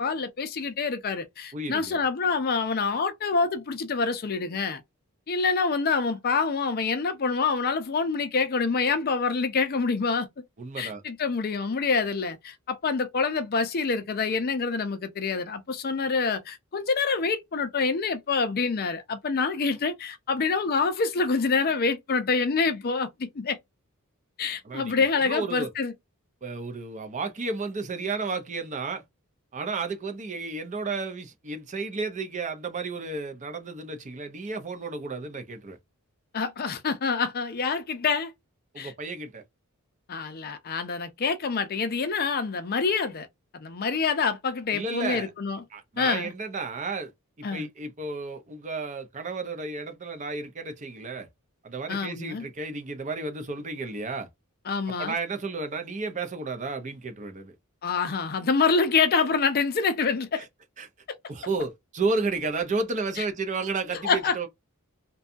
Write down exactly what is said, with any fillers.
கால்ல பேசிக்கிட்டே இருக்காரு. நான் புரியுதுங்க. சொன்னேன், "அப்புறம் அவன் அவன ஆட்டோவாவது பிடிச்சிட்டு வர சொல்லிடுங்க. இல்லன்னா வந்து அவன் பாவம் அவன் என்ன பண்ணுவான்? அவனால ஃபோன் பண்ணி கேட்க முடியுமா? ஏன்பா வரலன்னு கேட்க முடியுமா? உண்மதான். திட்ட முடியும். முடியாதுல்ல. அப்ப அந்த குழந்தை பசியில இருக்குதா? என்னங்கிறது நமக்கு தெரியாது." அப்ப சொன்னாரு, "கொஞ்ச நேரம் வெயிட் பண்ணட்டும். என்ன இப்போ?" அப்டின்னாரு. அப்ப நான் கேட்டேன், "அப்டின்னா உங்க ஆஃபீஸ்ல கொஞ்ச நேரம் வெயிட் பண்ணட்டும். என்ன இப்போ?" அப்டின்னேன். ஆனா நீங்க அப்படியே சொன்ன அழகா ஒரு பர்ஸ் ப ஒரு வாக்கியம் வந்து சரியான வாக்கியம் தான். ஆனா அதுக்கு வந்து எ என்னோட விஷ் என் சைட்லேருந்து நீங்க அந்த மாரி ஒரு நடந்ததுன்னு வச்சுக்கங்களேன், "நீ ஏன் ஃபோன் பண்ணக்கூடாதுன்னு?" நான் கேட்டுருவேன். யார்கிட்ட? உங்க பையன்கிட்ட. ஆ இல்ல அத நான் கேட்க மாட்டேன். அது ஏன்னா அந்த மரியாத. அந்த மரியாத அப்பாகிட்ட இல்ல, இல்ல. எப்பவுமே இருக்கணும். அ ஆ, நான் என்னன்னா, ஆ. இப்ப இப்போ உங்க கணவரோட இடத்துல நான் இருக்கேன்னு வச்சுக்கங்களேன், அந்த மாரி ஆமா, பேசிக்கிட்டு இருக்கேன். நீங்க இந்த மாரி வந்து சொல்றீங்க இல்லையா? ஆமா. அப்ப நான் என்ன சொல்லுவேன்னா, "நீ ஏன் பேசக்கூடாதா?" அப்படின்னு கேட்டுருவேன் நானு. ஆஹா! அந்த மாரிலாம் கேட்டா அப்புறம் நான் டென்ஷன் ஆயிருவேன்ல. ஓ! சோறு கிடைக்காதா? சோத்துல விஷம் வச்சுடுவாங்கடா கத்தி பேசிட்டோம்.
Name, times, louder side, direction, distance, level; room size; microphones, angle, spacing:
voice 1, 0.0-4.8 5.3-10.3 10.8-23.6 24.4-25.9 36.3-38.3 38.8-38.9 40.1-43.3 43.5-45.6 46.0-46.3 47.4-47.7 51.9-52.4 54.7-55.2 57.8-60.5 63.2-63.3 64.0-64.5, left 4 dB, 45° left, 0.5 m, -26 dB
voice 2, 1.5-2.0 10.6-11.0 24.6-25.7 26.4-29.0 29.5-35.8 38.7-39.4 44.7-45.3 45.7-47.1 47.4-51.3 51.6-54.3 55.0-57.5 60.4-60.5 60.8-60.9 61.3-64.5, right 3 dB, 35° right, 0.5 m, -32 dB
2.6 x 2.3 x 2.5 m
head